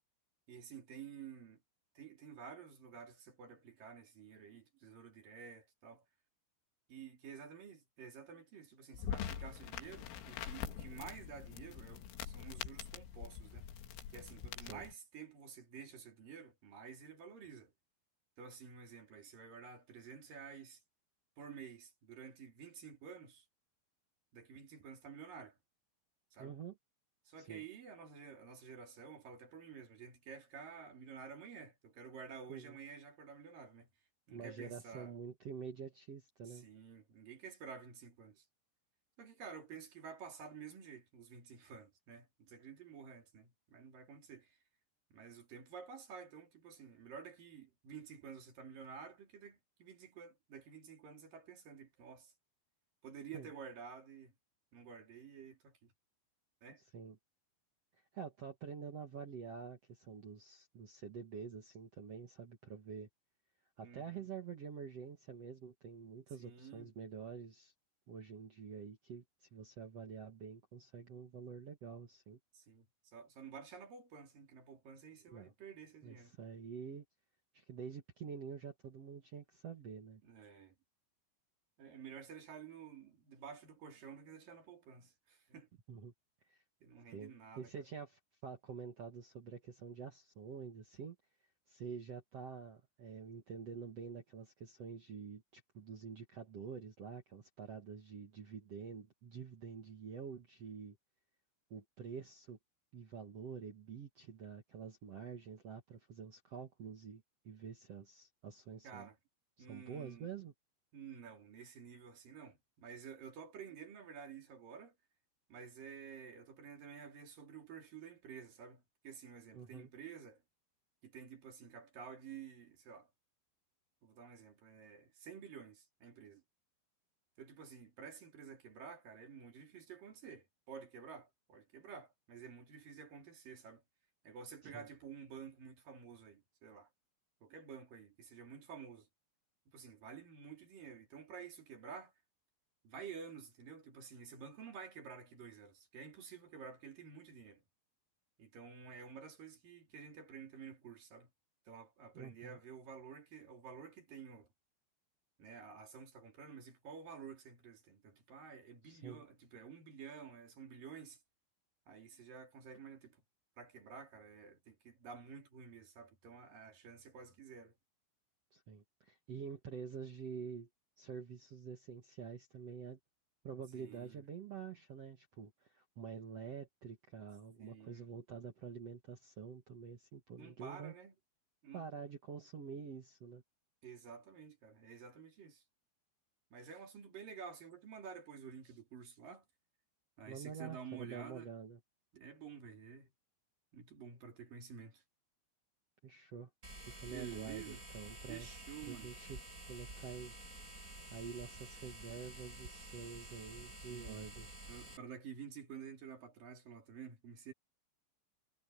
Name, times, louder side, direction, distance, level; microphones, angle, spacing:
voice 1, 0.5-1.6 2.0-6.0 6.9-13.7 14.1-17.7 18.4-20.8 21.4-23.5 24.3-25.6 26.3-26.5 27.3-33.9 34.3-35.1 36.5-38.5 39.2-44.6 45.1-52.3 53.0-54.3 54.7-55.9 56.6-56.8 63.8-64.3 66.4-66.9 72.5-76.4 80.2-80.7 81.8-85.7 86.8-87.9 108.8-109.2 109.6-110.3 110.9-115.0 115.5-120.4 121.0-123.1 124.0-126.4 127.4-133.8 134.2-136.9 137.4-139.1 139.7-142.1 142.8-147.6 148.4-151.3 151.7-154.5 155.4-161.2 161.9-163.2 163.6-167.7 173.7-174.2 177.6-178.1 180.4-181.1 181.6-181.9 183.8-185.6 186.5-189.5 190.2-191.5 192.1-193.1 193.7-195.0 197.1-197.8 198.3-199.1 203.8-204.3 204.7-207.5, right 6 dB, 50° right, 4.3 m, -51 dB
sound 1, 8.9-14.9, left 9 dB, 90° left, 4.7 m, -44 dB
voice 2, 26.4-26.8 27.4-27.6 32.5-32.8 34.3-36.6 53.3-53.5 56.9-57.2 58.1-63.1 63.8-67.7 68.1-72.4 75.3-75.5 76.0-77.0 77.5-80.2 85.9-86.1 86.5-86.6 87.1-91.1 91.7-101.0 101.7-102.6 102.9-109.1 109.6-110.5 119.5-119.9 134.7-134.8 152.1-152.6 158.8-159.2 168.5-170.7 171.0-173.0 173.4-180.9 181.7-183.4 190.3-191.8 196.0-196.5 197.0-198.5 198.9-199.4 199.7-200.3 201.1-204.5, right 6 dB, 75° right, 1.4 m, -48 dB
sound 2, 196.6-205.0, right 1 dB, 15° right, 6.0 m, -51 dB
omnidirectional pair, 5.6 m